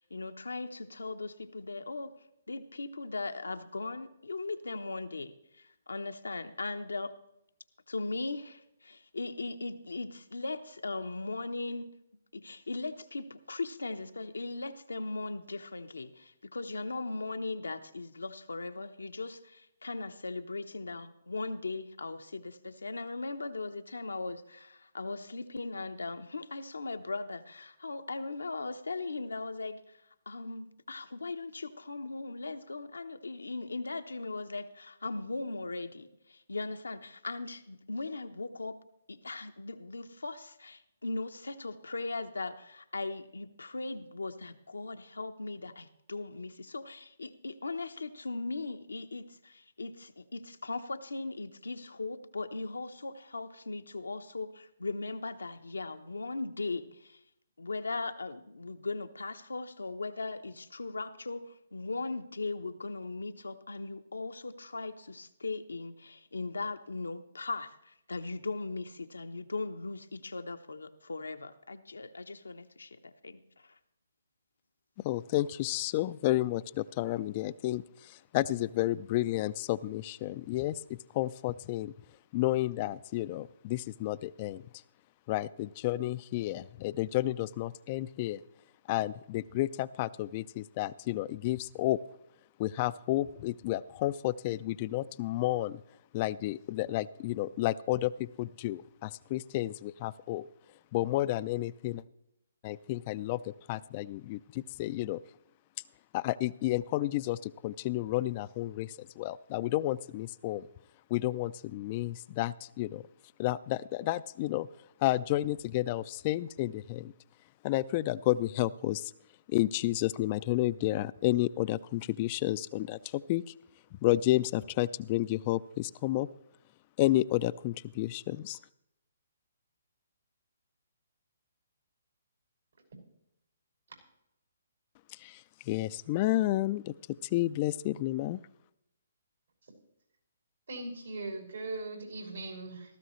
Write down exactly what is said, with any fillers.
you know, trying to tell those people that, oh, the people that have gone, you'll meet them one day. Understand? And uh, to me, it, it, it, it lets um, mourning, it, it lets people, Christians especially, it lets them mourn differently, because you're not mourning that is lost forever. You just kind of celebrating that one day I'll see this person. And I remember there was a time I was I was sleeping, and um, I saw my brother. Oh, I remember I was telling him that I was like, um, ah, why don't you come home? Let's go. And in, in that dream, it was like, I'm home already. You understand? And when I woke up, it, the, the first, you know, set of prayers that I prayed was that God help me that I don't miss it. So it, it honestly, to me, it, it's It's, it's comforting, it gives hope, but it also helps me to also remember that, yeah, one day, whether uh, we're going to pass first or whether it's true rapture, one day we're going to meet up, and you also try to stay in, in that, you know, path, that you don't miss it and you don't lose each other for forever. I, ju I just wanted to share that thing. Oh, thank you so very much, Doctor Aramide. I think that is a very brilliant submission. Yes, it's comforting knowing that, you know, this is not the end, right? The journey here, uh, the journey does not end here. And the greater part of it is that, you know, it gives hope. We have hope. It, we are comforted. We do not mourn like the, like, you know, like other people do. As Christians, we have hope. But more than anything, I think I love the part that you, you did say, you know, uh, it, it encourages us to continue running our own race as well. That we don't want to miss home. We don't want to miss that, you know, that, that, that you know, uh, joining together of saints in the end. And I pray that God will help us in Jesus' name. I don't know if there are any other contributions on that topic. Bro James, I've tried to bring you up. Please come up. Any other contributions? Yes, ma'am. Doctor T, blessed evening, ma'am. Thank you. Good evening,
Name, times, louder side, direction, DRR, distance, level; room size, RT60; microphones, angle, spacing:
voice 1, 0.0-2.1 2.5-7.1 7.9-11.9 12.3-29.8 30.3-38.8 39.1-57.2 57.6-73.7, left 3 dB, 85° left, 8 dB, 0.9 m, -38 dB
voice 2, 75.0-81.9 82.3-84.6 85.3-88.4 88.9-92.0 92.6-95.8 96.1-100.5 100.9-102.0 102.6-105.2 106.1-110.7 111.1-113.0 113.4-114.7 115.0-117.1 117.6-119.1 119.5-123.0 123.3-123.5 124.0-126.3 127.0-128.6 135.2-135.4 135.7-136.9 137.3-138.4, left 16 dB, 35° left, 16 dB, 0.3 m, -31 dB
voice 3, 140.7-143.0, right 2 dB, 80° right, 1 dB, 5.5 m, -39 dB
16.0 x 14.0 x 3.2 m, 0.81 s
hypercardioid pair, 140°, 0 cm